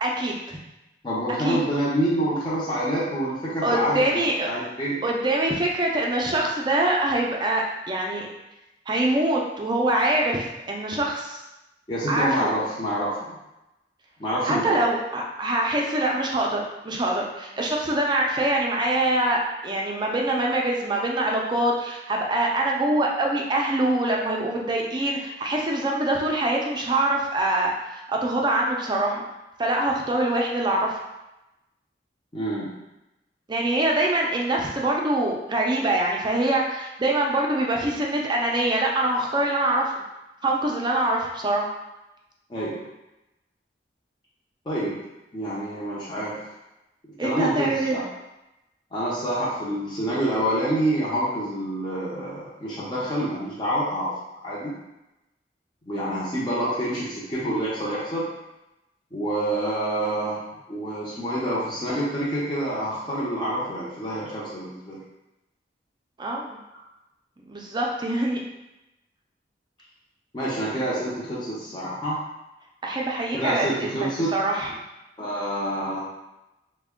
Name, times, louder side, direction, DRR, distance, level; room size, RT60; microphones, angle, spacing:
voice 1, 0.0-0.6 1.4-1.6 3.6-4.5 5.0-8.3 8.9-11.4 12.1-12.5 14.5-29.2 29.6-31.0 33.5-39.9 40.4-41.7 47.2-48.0 66.2-66.6 67.4-68.4 72.8-74.7, right 1 dB, 25° right, -1 dB, 0.5 m, -24 dB
voice 2, 1.0-5.0 11.9-13.4 14.2-14.8 32.3-32.7 42.5-42.7 44.7-45.0 45.3-46.4 47.2-48.0 48.9-54.1 54.4-54.7 55.9-58.3 59.1-60.4 60.7-65.0 70.3-72.2 73.3-74.3 75.2-76.0, right 1 dB, 25° left, -8 dB, 0.7 m, -27 dB
3.4 x 2.1 x 3.6 m, 0.95 s
head